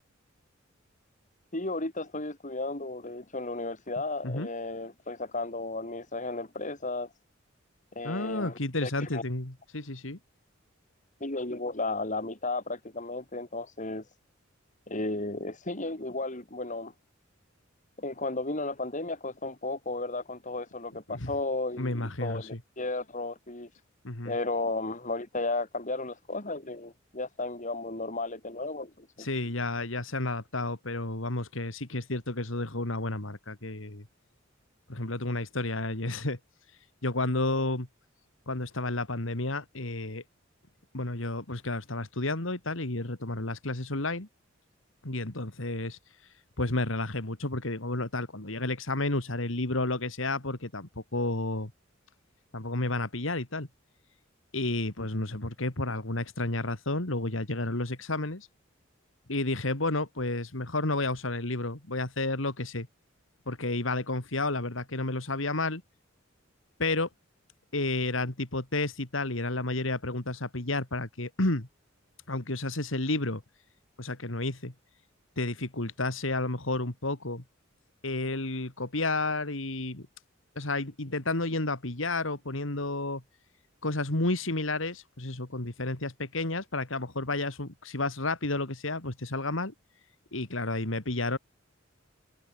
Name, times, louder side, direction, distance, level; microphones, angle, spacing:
voice 1, 1.5-7.1 8.0-9.2 11.2-14.0 14.9-16.9 18.0-23.7 24.2-29.3, left 2 dB, 40° left, 4.0 m, -34 dB
voice 2, 8.0-10.2 21.1-21.3 21.8-22.6 24.0-24.4 29.2-34.0 34.9-36.4 37.0-37.9 38.5-40.2 40.9-44.3 45.0-46.0 46.6-51.7 52.5-53.7 54.5-58.5 59.3-62.9 63.5-65.8 66.8-67.1 67.7-71.7 72.3-73.4 74.0-74.7 75.4-77.4 78.0-80.1 80.6-83.2 83.8-89.7 90.3-91.4, left 2 dB, 75° left, 2.8 m, -31 dB
head